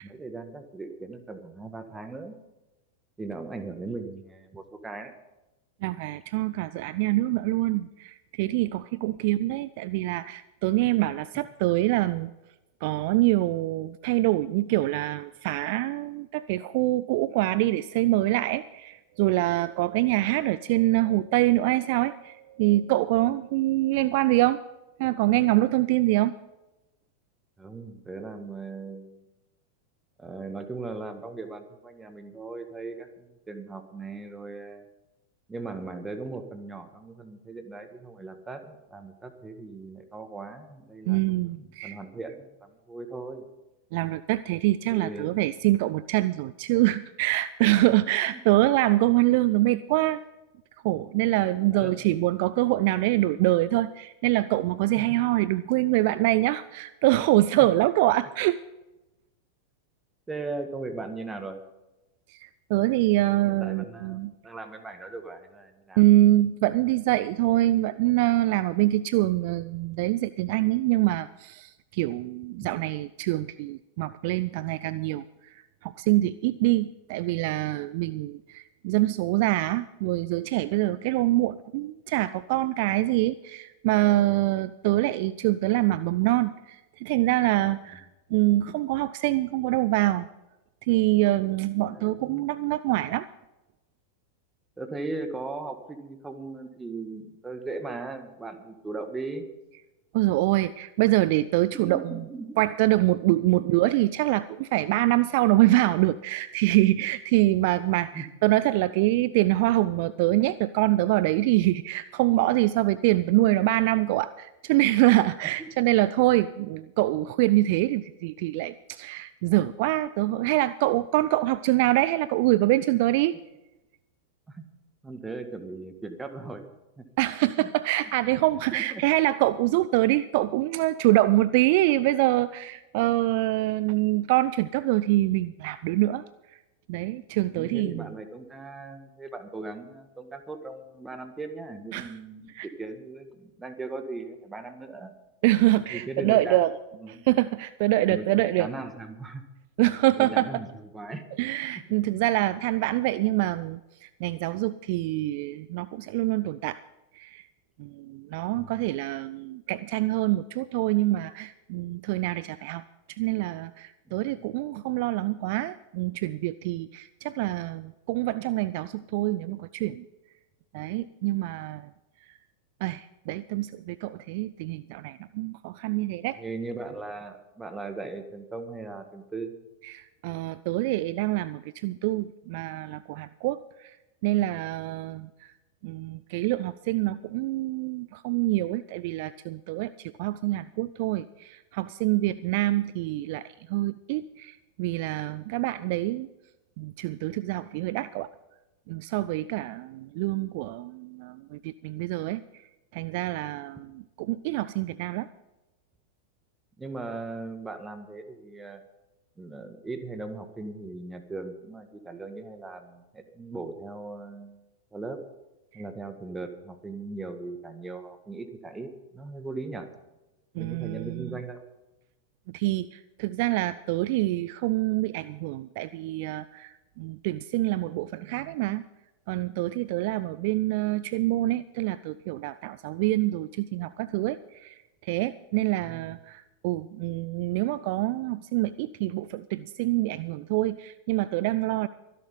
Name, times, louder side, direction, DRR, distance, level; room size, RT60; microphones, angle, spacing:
voice 1, 0.0-2.3 3.2-5.1 27.6-29.2 30.2-34.9 35.5-43.4 44.9-45.4 51.7-52.1 55.0-55.2 60.3-61.6 63.5-66.0 91.9-92.5 94.8-99.5 101.7-102.6 108.1-108.3 124.5-124.6 125.0-126.6 127.0-127.1 127.6-127.7 128.7-129.0 137.5-145.1 145.9-146.6 147.0-147.3 148.0-149.4 150.2-150.7 150.9-151.2 158.5-158.7 164.1-164.2 176.4-179.5 206.8-208.8 209.4-214.6 214.9-215.2 215.7-219.9 220.5-221.7 235.8-236.1, right 3 dB, 10° right, 8 dB, 1.9 m, -38 dB
voice 2, 5.8-12.3 12.8-24.6 25.0-26.3 41.1-42.0 43.9-50.2 50.8-58.6 62.3-64.3 66.0-90.3 90.8-93.3 100.1-102.2 102.6-123.3 127.2-136.2 136.9-138.1 141.9-142.1 142.5-142.7 145.4-146.7 147.1-148.7 149.8-150.5 151.4-156.8 157.1-157.5 157.8-162.8 163.1-170.0 170.7-171.9 172.8-176.4 179.8-184.0 184.2-185.5 185.8-196.3 196.8-198.3 198.9-202.6 202.9-205.3 215.7-215.8 220.6-221.4 222.5-228.8 229.3-241.9, right 17 dB, 50° right, 17 dB, 0.4 m, -25 dB
23.5 x 11.0 x 3.9 m, 1.0 s
figure-of-eight pair, 90°, 0 cm